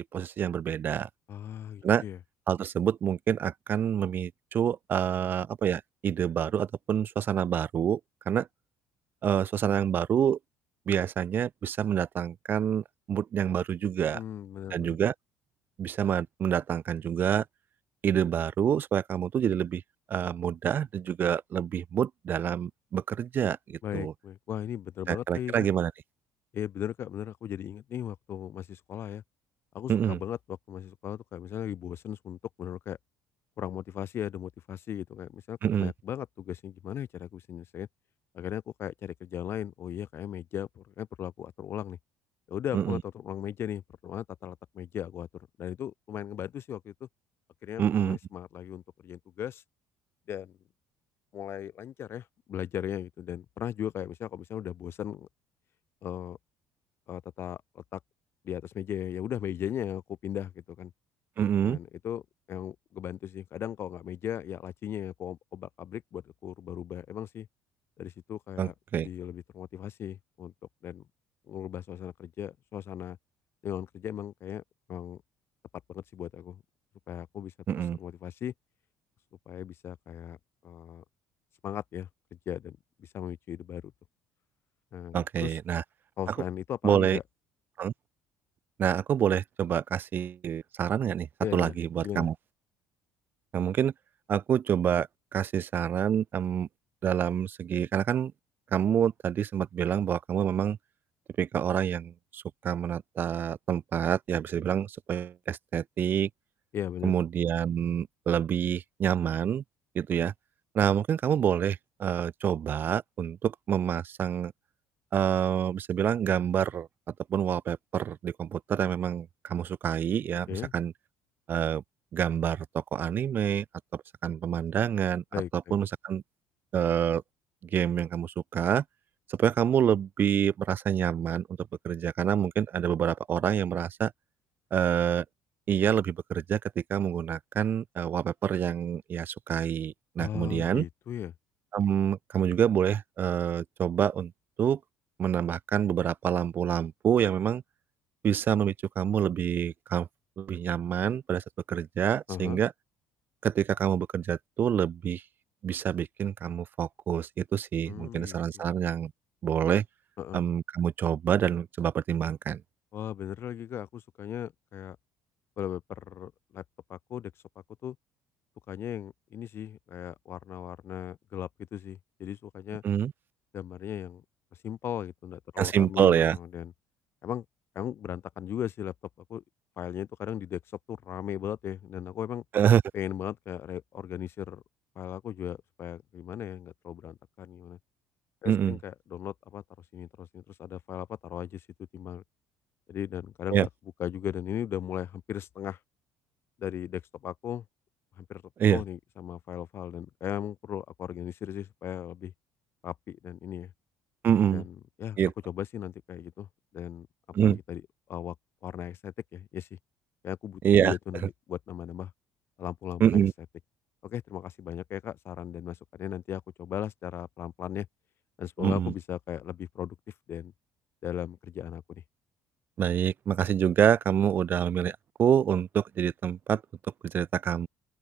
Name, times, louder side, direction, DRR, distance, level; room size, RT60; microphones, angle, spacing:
voice 1, 0.0-1.1 1.8-2.0 2.5-8.0 8.3-8.5 9.2-10.4 10.9-14.2 14.7-15.1 15.8-17.4 18.0-19.8 20.1-24.1 25.1-25.9 29.9-30.2 35.6-35.9 42.7-43.0 47.8-48.2 61.4-61.8 68.6-69.1 77.7-78.0 85.1-85.8 86.3-86.4 86.8-87.2 87.8-87.9 88.8-92.3 93.5-93.9 94.3-96.7 97.0-98.3 98.7-100.8 101.4-106.3 107.0-109.6 109.9-110.3 110.7-114.5 115.1-116.9 117.3-120.9 121.5-121.8 122.1-123.6 124.2-125.2 125.5-126.2 126.7-127.2 127.7-128.8 129.3-131.5 131.8-134.1 134.7-135.2 135.7-140.8 141.7-144.3 144.6-144.8 145.2-147.6 148.2-150.1 150.4-152.7 153.4-155.2 155.6-159.1 159.4-159.8 160.3-162.6 172.8-173.1 175.6-176.4 182.5-182.8 188.5-188.8 193.5-193.7 198.6-198.8 204.2-204.6 205.2-205.3 207.3-207.6 210.6-210.9 213.0-213.3 218.6-218.9 222.8-226.6 227.0-227.7, right 9 dB, 35° right, 0.6 m, -27 dB
voice 2, 1.3-2.2 14.1-15.0 23.8-25.7 26.5-29.2 29.7-33.0 33.6-37.9 38.3-42.0 42.5-47.1 47.6-49.6 50.3-50.5 51.3-55.3 56.0-56.4 57.1-58.0 58.4-60.9 61.6-62.2 62.5-67.5 68.0-68.7 69.0-70.5 70.8-71.0 71.5-73.2 73.6-74.6 74.9-75.2 75.9-76.6 77.1-77.5 78.0-78.5 79.5-80.4 80.6-81.0 81.6-82.1 82.5-83.9 84.9-85.6 86.2-87.2 91.4-91.7 92.0-92.3 106.7-107.1 120.5-120.7 125.3-125.8 140.2-141.3 152.3-152.6 157.9-158.7 160.2-160.4 162.9-165.0 165.6-166.6 166.9-167.3 167.8-168.0 168.7-172.8 173.5-174.2 174.6-176.7 177.2-177.4 177.7-178.9 179.3-179.4 179.8-180.6 180.9-182.4 182.9-184.6 185.0-187.8 188.4-189.6 189.9-191.7 191.9-192.2 192.9-193.7 194.0-195.8 196.6-197.6 198.2-198.4 198.7-202.3 202.8-203.7 204.5-205.2 205.5-206.5 206.7-207.1 207.4-207.8 208.1-208.3 208.6-209.8 210.2-211.2 211.5-212.1 212.6-213.2 214.0-217.9 218.4-219.9 220.3-220.5 221.0-222.0, left 10 dB, 40° left, 2.8 m, -37 dB
open air
cardioid pair, 160°, 6 cm